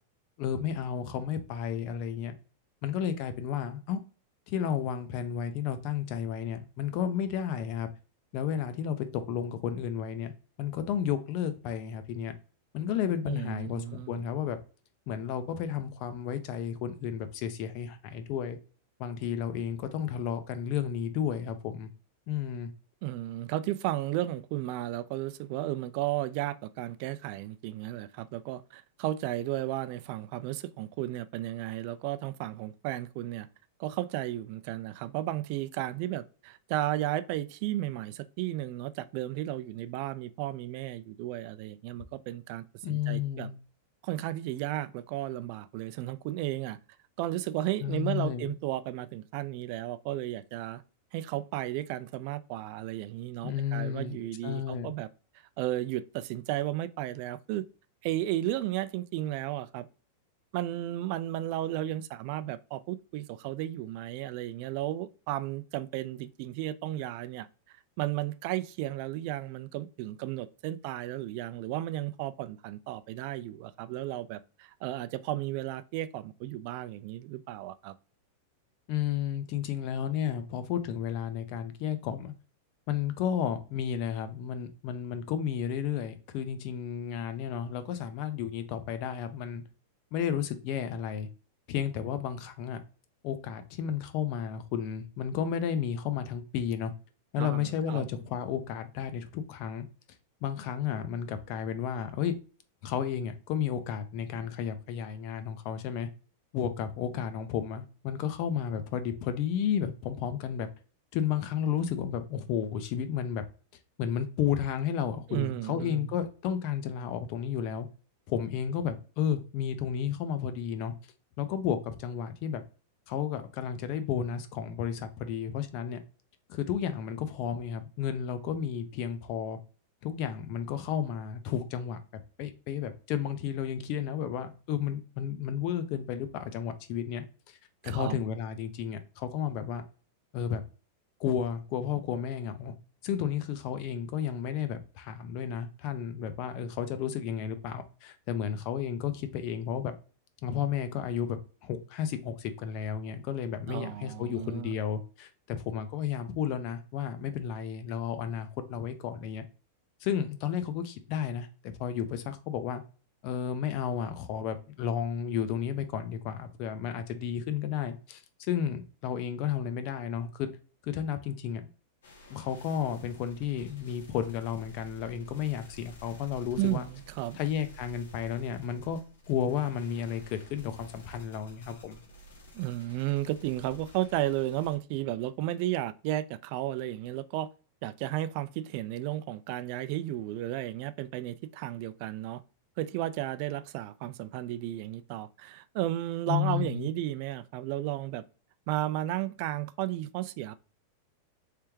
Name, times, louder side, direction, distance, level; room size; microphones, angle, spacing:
voice 1, 0.4-2.3 2.8-4.0 4.5-7.9 8.3-10.3 10.6-12.3 12.7-14.6 15.1-18.6 19.0-21.9 22.3-22.7 42.8-43.5 47.8-48.5 53.4-54.2 54.4-54.9 78.9-82.3 82.9-89.6 90.1-91.3 91.7-92.8 93.2-96.9 97.3-99.9 100.4-102.3 102.8-106.1 106.5-110.7 111.1-113.4 114.0-117.9 118.3-120.9 121.4-122.6 123.1-126.0 126.5-129.6 130.0-132.0 132.4-137.2 137.8-139.8 140.3-140.6 141.2-142.7 143.0-149.9 150.4-159.4 160.0-162.8 163.2-168.2 168.5-170.5 170.8-171.7 172.3-176.9 177.3-182.0 196.3-196.9, left 9 dB, 50° left, 0.6 m, -32 dB
voice 2, 13.2-14.2 23.0-33.5 33.8-43.5 44.0-46.8 47.2-50.8 51.1-55.1 55.6-57.6 58.0-59.9 60.5-67.5 68.0-77.9 97.4-98.1 115.3-116.1 137.8-138.2 153.7-154.8 176.6-177.4 182.5-187.5 187.8-192.4 192.8-198.2 198.7-200.5, right 14 dB, 50° right, 0.3 m, -34 dB
sound 1, 172.0-184.8, right 1 dB, 85° left, 1.2 m, -51 dB
3.3 x 3.1 x 3.4 m
supercardioid pair, 135°, 0 cm